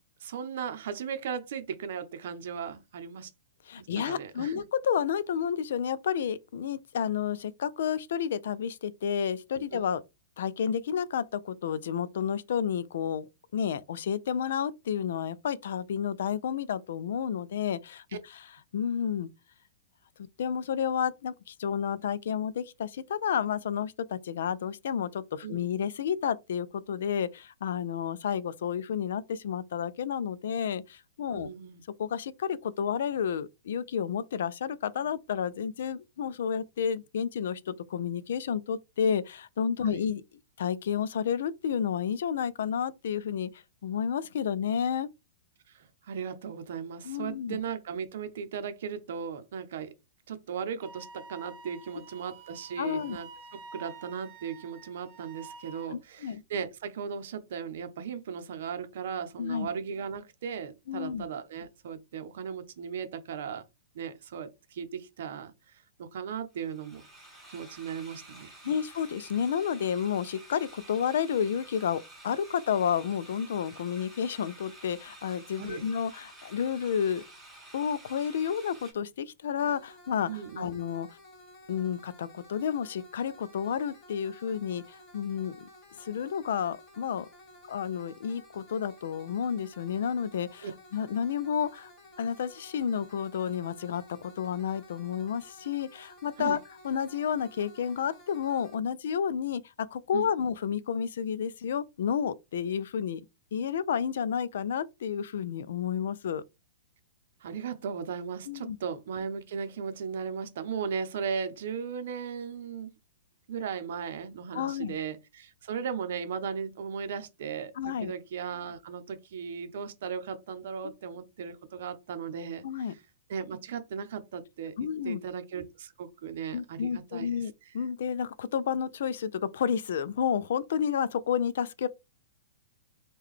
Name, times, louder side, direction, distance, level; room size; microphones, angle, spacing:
voice 1, 0.2-3.3 3.8-4.6 9.7-9.8 25.4-25.7 31.3-31.8 39.8-40.0 45.7-49.9 50.3-63.6 63.9-65.5 66.0-67.0 67.5-68.7 75.6-75.8 80.3-80.7 90.6-90.7 96.4-96.6 100.1-100.3 107.4-112.9 113.5-123.0 123.3-124.7 125.0-127.3 127.7-127.8, right 7 dB, 65° right, 0.6 m, -37 dB
voice 2, 3.7-10.0 10.4-18.5 18.7-19.3 20.4-31.5 32.0-40.2 40.6-43.5 43.8-45.1 47.0-47.6 52.8-53.2 55.9-56.4 59.4-59.7 60.9-61.3 68.6-77.2 77.7-80.3 80.6-81.1 81.7-85.7 86.0-87.3 87.7-91.9 92.2-96.6 96.8-103.2 103.5-106.4 108.5-108.8 114.5-115.0 117.8-118.1 122.6-122.9 124.8-125.2 126.5-131.9, left 8 dB, 70° left, 0.3 m, -31 dB
Wind instrument woodwind instrument, 50.8-55.9, right 5 dB, 40° right, 0.9 m, -49 dB
sound 1, 66.5-78.9, right 2 dB, ahead, 1.4 m, -51 dB
sound 2, 79.6-98.8, left 1 dB, 25° left, 1.2 m, -54 dB
3.7 x 2.2 x 3.2 m
hypercardioid pair, 155°, 0 cm